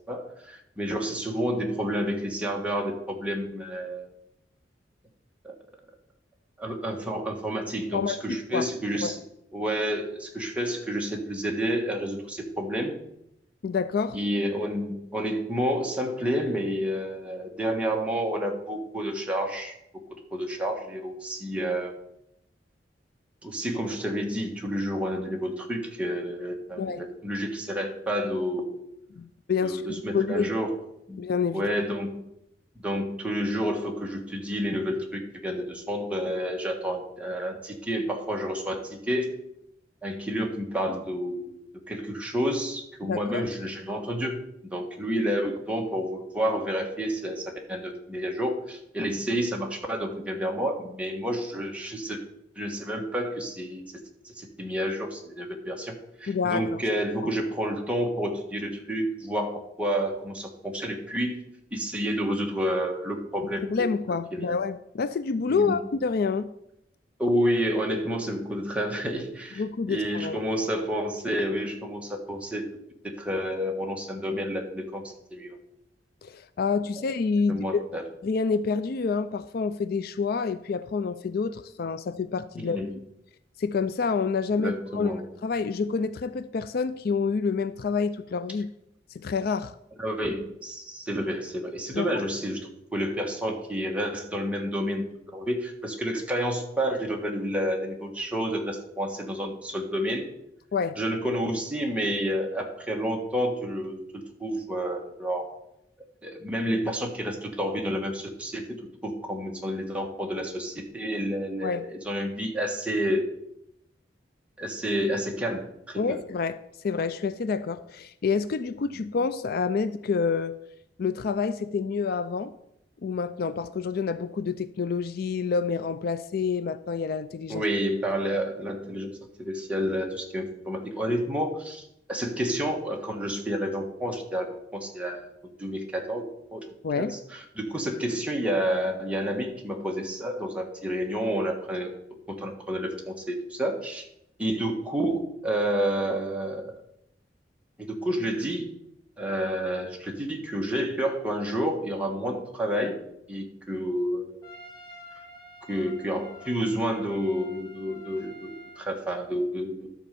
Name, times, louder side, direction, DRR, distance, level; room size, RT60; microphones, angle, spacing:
voice 1, 0.1-4.1 5.4-5.5 6.6-9.2 9.5-12.9 14.1-19.8 20.3-21.9 23.4-26.9 27.2-28.8 29.6-30.7 31.1-31.2 31.5-32.2 32.8-39.4 40.0-41.6 41.9-44.4 44.7-52.2 52.5-53.9 54.2-61.4 61.7-63.9 64.3-64.5 65.5-65.8 67.2-69.6 69.9-72.6 73.2-75.6 77.0-77.1 77.5-78.0 82.6-83.0 84.6-85.2 90.0-100.3 101.0-105.5 106.2-108.6 109.0-113.3 114.6-116.2 127.5-129.1 129.4-135.3 135.6-136.3 136.5-136.6 137.0-141.9 142.3-144.1 144.4-146.7 147.8-148.7 149.2-153.0 153.3-154.3 155.7-159.9, equal, 5° right, 0 dB, 1.6 m, -30 dB
voice 2, 7.9-9.1 13.6-14.2 26.8-27.0 29.1-29.8 30.1-30.5 31.2-31.6 43.0-43.5 56.3-56.8 57.2-57.3 63.4-66.5 69.6-70.4 76.2-77.8 78.2-82.8 83.6-88.7 89.1-89.8 91.9-92.1 100.7-101.0 111.6-111.8 116.0-116.6 116.8-120.6 121.0-122.5 123.0-127.6 136.8-137.1, left 5 dB, 55° left, 13 dB, 0.4 m, -28 dB
Trumpet, 154.4-158.8, equal, 25° left, 3.3 m, -47 dB
12.5 x 4.5 x 6.8 m, 0.79 s
head